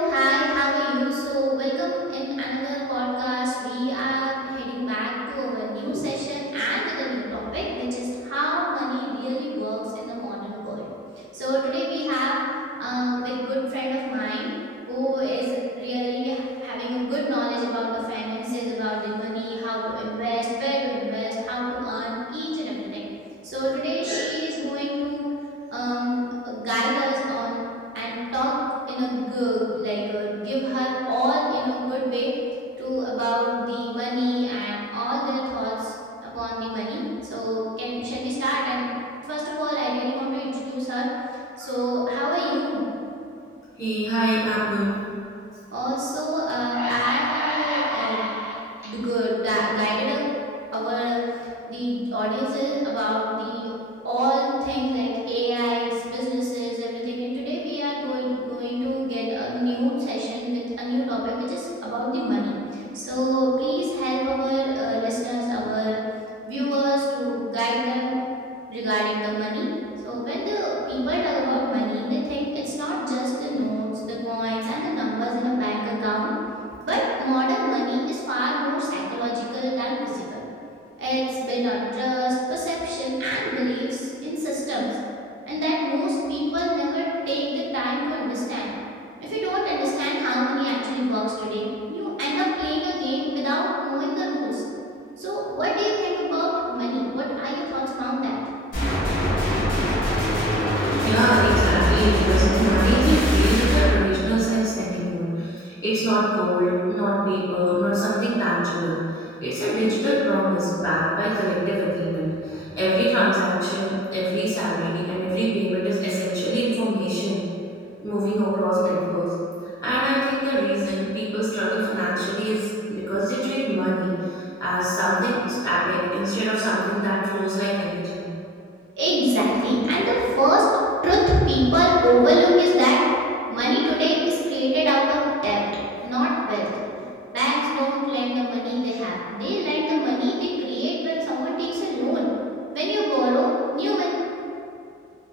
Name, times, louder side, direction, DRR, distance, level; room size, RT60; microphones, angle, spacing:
voice 1, 0.0-10.9 11.3-12.4 12.8-14.5 14.9-23.1 23.4-25.3 25.7-27.6 27.9-28.5 28.9-32.3 32.8-35.9 36.2-37.0 37.3-38.9 39.3-41.1 41.6-42.8 45.7-48.2 48.8-50.2 50.7-53.7 54.0-66.0 66.5-68.2 68.7-69.7 70.0-76.3 76.8-80.4 81.0-85.0 85.5-88.7 89.2-94.6 95.2-98.4 129.0-130.7 131.0-133.1 133.5-135.6 136.0-136.7 137.3-142.3 142.7-144.1, equal, 85° right, -6 dB, 0.6 m, -25 dB
voice 2, 43.8-44.9 99.7-100.0 100.6-117.4 118.0-119.3 119.8-128.2, equal, 20° left, -12 dB, 0.8 m, -23 dB
sound 1, 46.0-46.1 46.5-48.9 49.6-49.8, left 1 dB, 15° right, 0.6 m, -28 dB
sound 2, 98.7-103.9, equal, 50° left, 0.8 m, -22 dB
3.1 x 2.4 x 2.5 m, 2.4 s
head